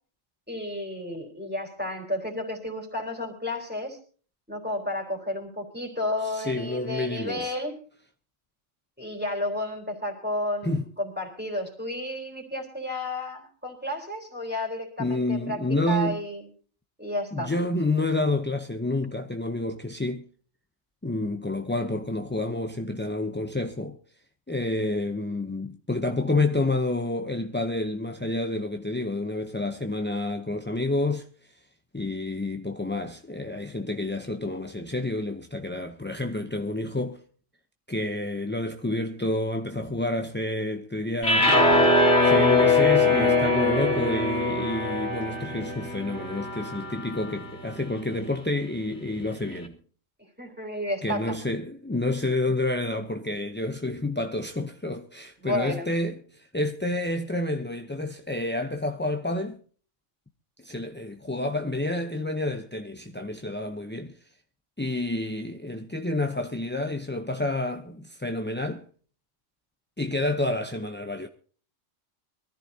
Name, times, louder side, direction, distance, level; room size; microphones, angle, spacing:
voice 1, 0.5-4.0 4.5-7.8 9.0-15.6 15.9-16.4 17.0-17.5 50.4-51.4 55.4-55.9, left 1 dB, 10° right, 3.8 m, -32 dB
voice 2, 6.2-7.5 10.6-10.8 15.0-16.2 17.3-20.2 21.0-24.0 24.5-31.6 31.9-37.2 37.9-41.6 42.2-49.8 51.0-59.6 60.6-64.2 64.8-68.8 70.0-71.3, left 2 dB, 10° left, 0.6 m, -29 dB
sound 1, 41.2-47.5, left 2 dB, 65° left, 2.6 m, -22 dB
23.5 x 14.0 x 2.8 m
omnidirectional pair, 1.3 m